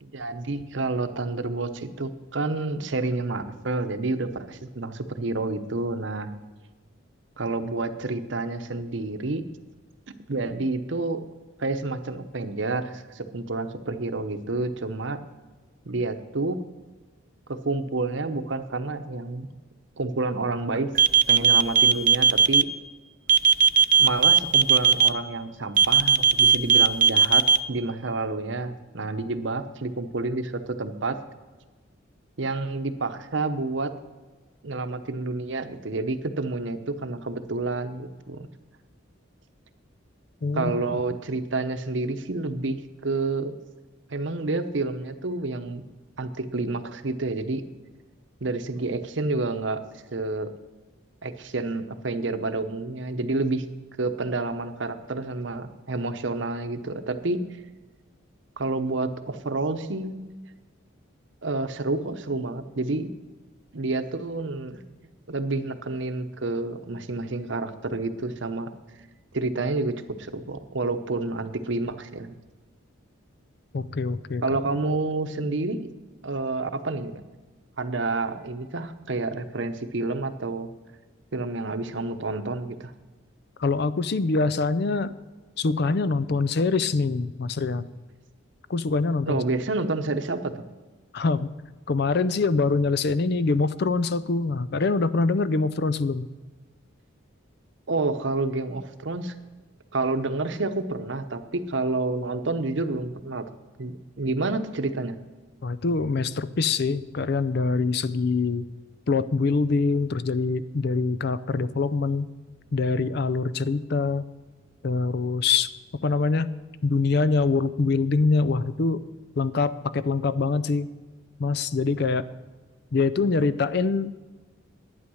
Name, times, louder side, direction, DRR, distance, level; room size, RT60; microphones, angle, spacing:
voice 1, 0.0-6.3 7.4-9.4 10.3-11.2 11.6-15.2 15.8-16.6 17.5-19.5 20.0-20.9 21.3-22.7 24.0-31.2 32.4-33.9 34.6-38.5 40.5-43.5 44.1-45.9 46.2-47.6 48.4-49.8 50.1-50.5 51.2-53.6 54.0-57.4 58.6-60.2 61.4-63.1 63.7-64.8 65.3-68.7 69.3-72.3 74.4-75.9 76.2-77.2 77.8-80.7 81.3-82.9 89.3-90.6 97.9-99.3 99.9-103.4 103.8-105.2, right 3 dB, 65° right, 9 dB, 0.9 m, -29 dB
sound 1, 21.0-22.6 23.3-25.1 25.8-27.6, right 7 dB, 40° right, 0.5 m, -16 dB
voice 2, 40.4-41.0 73.7-74.4 83.6-85.1 85.6-87.9 88.7-89.4 91.1-91.5 91.9-96.3 105.6-108.7 109.1-112.3 112.7-114.2 114.8-115.7 116.0-116.5 116.8-119.0 119.4-120.9 121.4-122.3 122.9-124.1, left 4 dB, 55° left, 15 dB, 0.5 m, -24 dB
11.5 x 9.3 x 6.3 m, 1.3 s
head